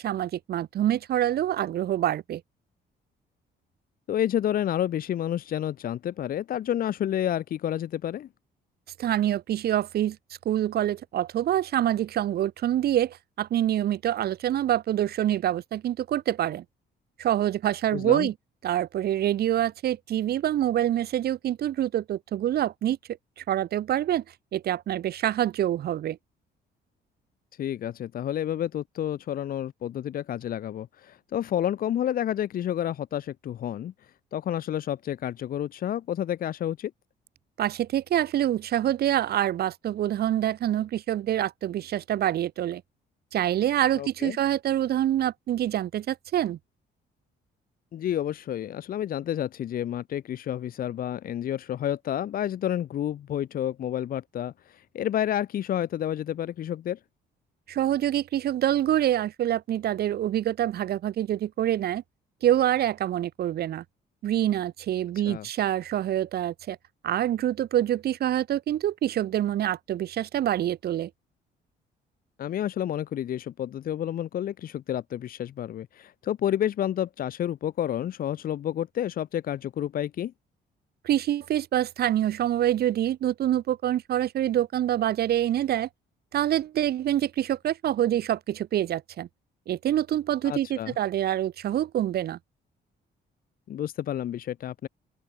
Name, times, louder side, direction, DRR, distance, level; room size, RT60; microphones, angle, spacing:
voice 1, 0.0-2.4 9.0-10.2 10.5-16.6 17.2-18.3 18.6-23.0 23.4-24.2 24.5-26.2 37.6-42.8 43.3-46.6 57.7-62.0 62.4-63.8 64.2-66.8 67.0-71.1 81.0-85.9 86.3-89.3 89.7-92.4, right 11 dB, 60° right, 2.1 m, -26 dB
voice 2, 4.1-8.3 17.9-18.3 27.6-36.9 44.0-44.4 47.9-57.0 65.1-65.5 72.4-80.3 90.4-90.9 93.7-94.9, left 11 dB, 50° left, 1.3 m, -30 dB
open air
cardioid pair, 160°, 18 cm